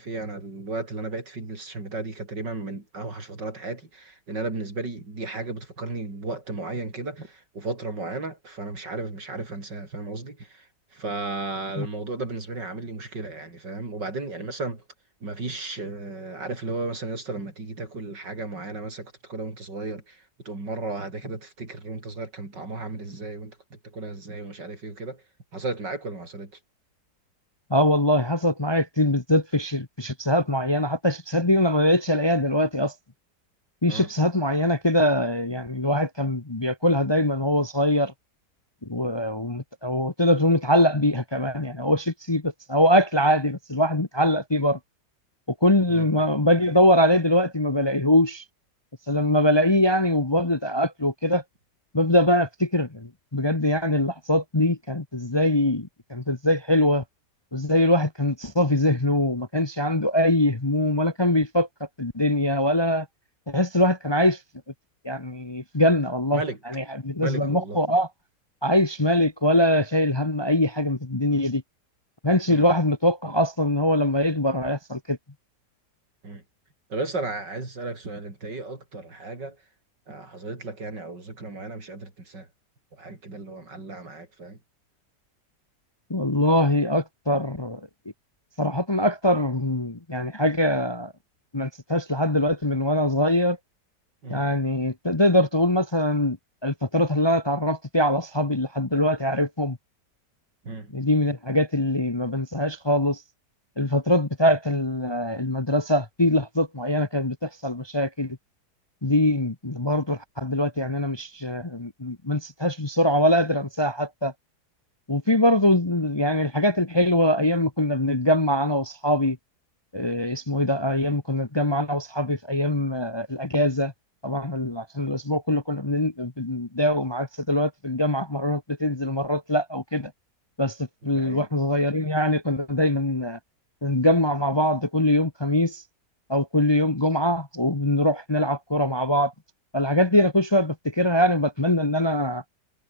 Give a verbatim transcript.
في انا الوقت اللي انا بعت فيه البلاي ستيشن بتاعي دي كانت تقريبا من اوحش فترات حياتي. لان انا بالنسبه لي دي حاجه بتفكرني بوقت معين كده وفتره معينه، فانا مش عارف مش عارف انساها، فاهم قصدي؟ فالموضوع ده بالنسبه لي عامل لي مشكله يعني، فاهم؟ وبعدين يعني مثلا ما فيش آه، عارف اللي هو مثلا يا اسطى لما تيجي تاكل حاجه معينه مثلا كنت بتاكلها وانت صغير، وتقوم مره واحده كده تفتكر وانت صغير كان طعمها عامل ازاي وانت كنت بتاكلها ازاي ومش عارف ايه وكده. حصلت معاك ولا ما حصلتش؟ اه والله حصلت معايا كتير، بالذات في الش- في شيبسات معينه. حتى الشيبسات دي انا ما بقتش الاقيها دلوقتي اصلا. في اه. شيبسات معينه كده، يعني الواحد كان بياكلها دايما وهو صغير، و- ومت- وتقدر تقول متعلق بيها كمان. يعني هو شيبسي بس هو اكل عادي، بس الواحد متعلق فيه برضه. وكل اه. ما باجي ادور عليه دلوقتي ما بلاقيهوش. بس لما بلاقيه يعني وببدأ اكله كده، ببدأ بقى افتكر بجد يعني اللحظات دي كانت ازاي، كانت ازاي حلوة. وازاي الواحد كان صافي ذهنه وما كانش عنده اي هموم، ولا كان بيفكر في الدنيا، ولا تحس الواحد كان عايش في، يعني في جنة والله. ملك. يعني بالنسبة ملك لمخه، والله. اه عايش ملك، ولا شايل هم اي حاجة من الدنيا دي. ما كانش مم. الواحد متوقع اصلا ان هو لما يكبر هيحصل كده. مم. طب بس انا عايز اسالك سؤال، انت ايه اكتر حاجه آه، حصلت لك يعني، او ذكرى معينه مش قادر تنساها، وحاجه كده اللي هو معلقه معاك، فاهم؟ والله اكتر، صراحة اكتر يعني حاجة ما نسيتهاش لحد دلوقتي من وانا صغير. مم. يعني تقدر تقول مثلا الفترات اللي انا اتعرفت فيها على اصحابي اللي لحد دلوقتي عارفهم. مم. دي من الحاجات اللي ما بنساهاش خالص. الفترات بتاعت ال- المدرسة، في لحظات معينة كانت بتحصل مشاكل. دي برضه لحد دلوقتي يعني انا مش ما نسيتهاش بسرعة ولا قادر انساها حتى. وفي برضه يعني الحاجات الحلوة، أيام ما كنا بنتجمع أنا وأصحابي. آه، اسمه إيه ده، أيام ما كنا نتجمع أنا وأصحابي في أيام آه، الأجازة. طبعا ال- عشان الأسبوع كله كنا بن- بنداوم. عكس دلوقتي في الجامعة، مرات بتنزل ومرات لأ وكده. بس في دي ال... حقيقة. وإحنا صغيرين يعني كنا دايما آه، نتجمع مع بعض كل يوم خميس أو كل يوم جمعة، وبنروح نلعب كورة مع بعض. فالحاجات دي أنا كل شوية بفتكرها يعني، وبتمنى إن أنا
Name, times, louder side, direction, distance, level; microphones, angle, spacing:
voice 1, 0.0-14.8 15.2-25.2 25.5-26.5 33.9-34.1 45.9-46.1 66.3-66.6 67.2-67.8 72.5-72.6 76.2-76.4 76.9-79.6 80.1-82.5 82.9-84.6 94.2-94.5 100.6-100.9 131.1-131.5, right 3 dB, 80° right, 6.2 m, -34 dB
voice 2, 27.7-32.9 33.8-38.1 38.8-44.8 45.6-48.4 49.1-51.4 51.9-57.0 57.5-61.7 62.0-63.1 63.5-64.4 65.0-68.1 68.6-71.6 72.2-75.2 86.1-87.8 88.6-91.1 91.5-93.6 94.3-96.4 96.6-99.8 100.9-103.2 103.8-108.4 109.0-114.3 115.1-119.4 119.9-123.9 124.2-130.1 130.6-130.8 131.0-133.4 133.8-135.8 136.3-139.3 139.7-142.4, left 1 dB, 15° left, 1.0 m, -23 dB
omnidirectional pair, 1.9 m